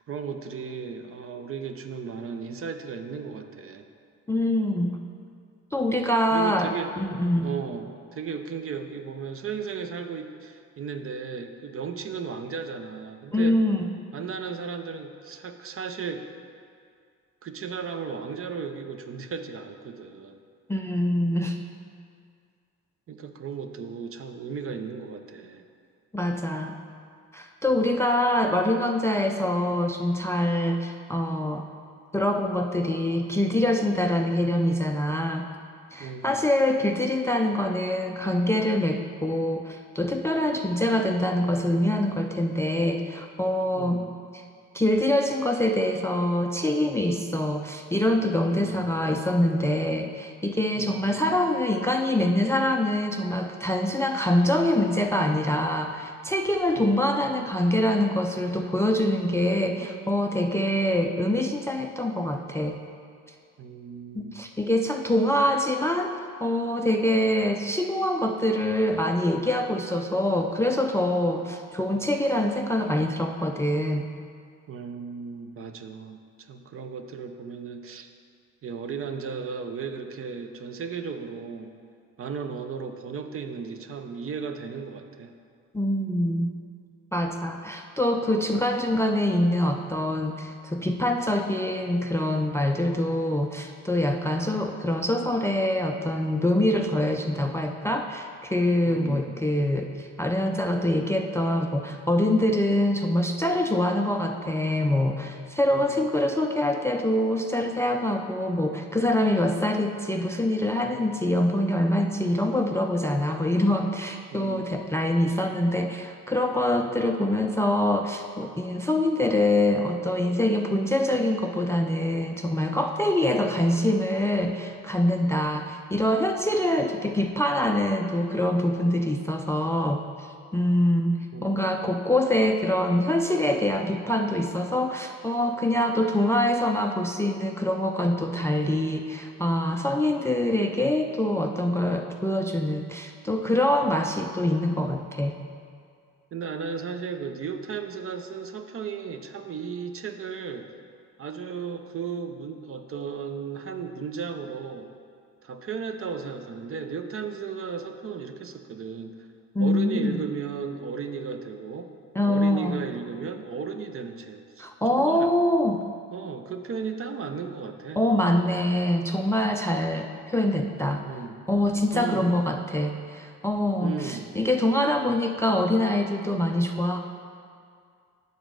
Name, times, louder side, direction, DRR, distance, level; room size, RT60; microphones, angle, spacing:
voice 1, 0.1-3.9 6.3-6.9 7.4-13.6 14.1-16.2 17.4-20.4 23.1-25.6 36.0-36.4 43.8-44.1 48.5-48.8 50.7-51.4 56.8-57.0 63.6-64.5 74.7-78.1 78.6-81.8 82.2-85.3 98.8-99.4 105.8-106.1 114.3-114.7 116.9-117.2 131.3-131.6 146.3-150.7 151.2-154.9 155.4-159.3 159.6-161.9 162.2-165.3 166.1-168.0 171.0-171.4 171.9-172.4 173.8-174.3, right 6 dB, 45° right, 7 dB, 0.6 m, -35 dB
voice 2, 4.3-4.9 5.7-7.5 13.3-13.9 20.7-21.6 26.1-26.7 27.3-31.7 32.1-35.5 35.9-44.0 44.3-44.4 44.7-62.8 64.2-66.2 66.4-74.1 85.7-86.5 87.1-130.3 130.5-145.4 159.6-160.2 162.2-162.8 164.6-165.8 168.0-171.0 171.5-177.0, left 1 dB, 10° left, 4 dB, 0.3 m, -25 dB
7.1 x 3.9 x 6.2 m, 2.2 s
cardioid pair, 90°, 30 cm